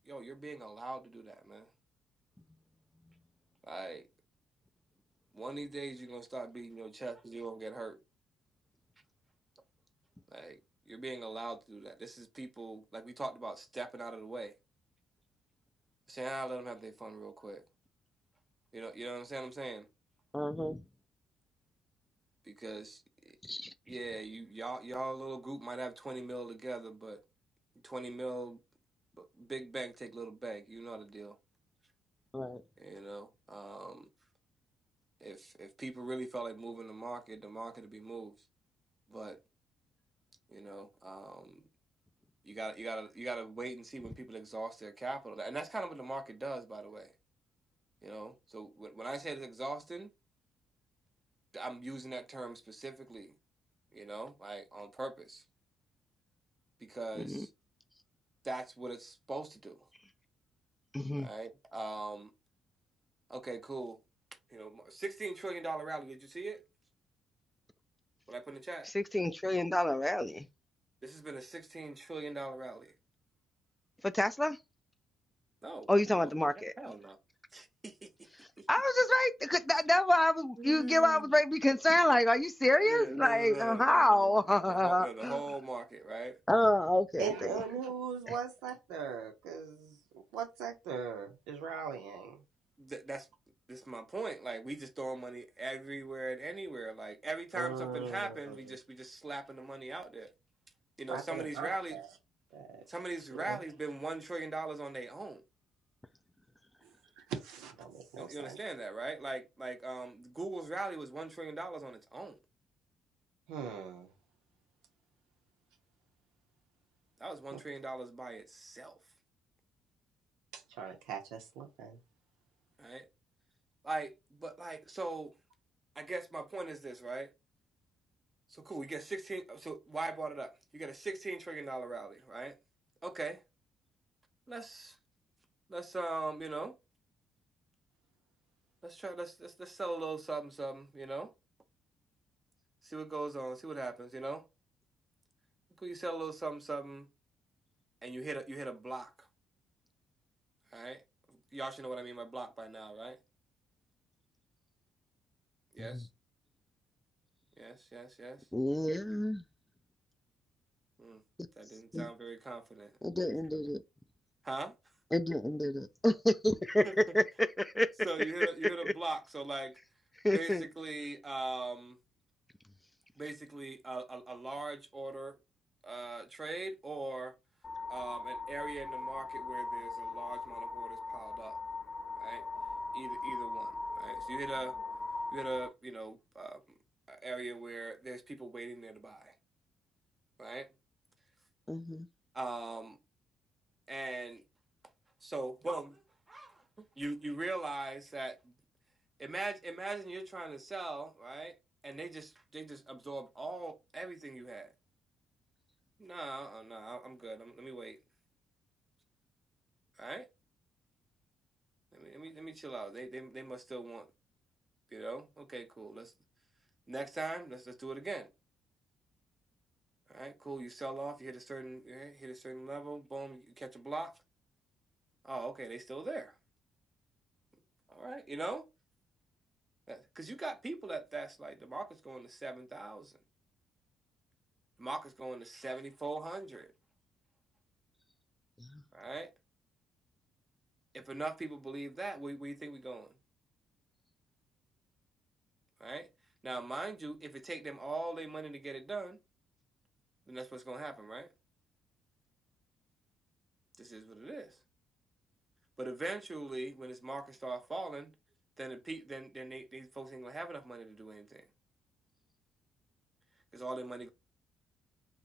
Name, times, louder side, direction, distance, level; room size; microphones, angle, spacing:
voice 1, 0.0-1.7 3.7-4.1 5.3-8.0 10.3-10.6 10.9-14.5 16.1-17.6 18.7-19.9 22.4-23.4 23.9-27.2 27.8-28.6 29.2-31.4 32.8-34.1 35.2-38.3 39.1-39.4 40.5-41.7 42.4-47.1 48.0-50.1 51.5-53.3 53.9-55.4 56.8-57.5 58.4-59.8 61.2-62.3 63.3-64.0 64.5-66.6 68.3-68.9 71.0-72.9 75.6-75.9 76.1-76.4 76.8-77.2 77.5-78.3 78.6-78.7 80.6-81.3 82.8-86.4 92.8-93.3 93.7-100.3 101.0-102.0 102.9-105.4 108.2-112.4 117.2-118.9 122.8-123.1 123.8-125.3 126.0-127.3 128.5-132.6 133.0-133.4 134.5-135.0 135.7-136.7 138.8-141.3 142.8-144.4 145.8-147.1 148.0-149.3 150.7-151.0 151.3-153.2 155.7-156.1 157.6-158.4 161.0-161.2 161.6-162.9 163.2-163.7 164.4-164.7 166.8-167.1 168.0-169.8 170.3-172.0 173.2-175.4 175.8-177.4 177.9-181.6 182.2-182.5 182.9-184.8 185.3-186.8 187.1-189.3 190.4-190.7 192.3-193.0 193.9-194.4 195.2-196.6 197.0-198.5 199.2-201.5 201.8-204.7 206.0-208.0 210.0-210.3 211.9-214.1 214.9-216.1 216.9-218.3 220.1-224.2 225.2-226.3 227.9-228.6 229.9-233.1 234.8-236.7 238.9-239.3 240.9-243.1 245.8-246.1 246.4-249.2 250.3-251.3 253.8-254.6 255.8-258.1 258.6-261.4 263.5-264.1, right 2 dB, 25° right, 0.7 m, -41 dB
voice 2, 20.3-20.8 23.4-23.7 32.3-32.6 57.2-57.5 60.9-61.3 68.9-70.5 74.0-74.6 75.9-76.7 78.7-85.4 86.5-87.3 155.8-156.0 158.5-159.4 161.9-162.1 163.0-163.8 165.1-167.9 168.8-168.9 170.2-170.6 191.7-192.1 238.7-238.8, left 1 dB, 10° left, 0.3 m, -28 dB
voice 3, 87.2-92.4 97.5-98.8 101.1-102.1 102.5-102.8 103.3-103.6 107.2-108.6 113.5-114.1 117.5-117.6 120.5-122.0, right 6 dB, 80° right, 0.5 m, -40 dB
sound 1, 177.6-185.7, left 3 dB, 45° left, 0.8 m, -40 dB
2.7 x 2.0 x 2.5 m
supercardioid pair, 60°, 0 cm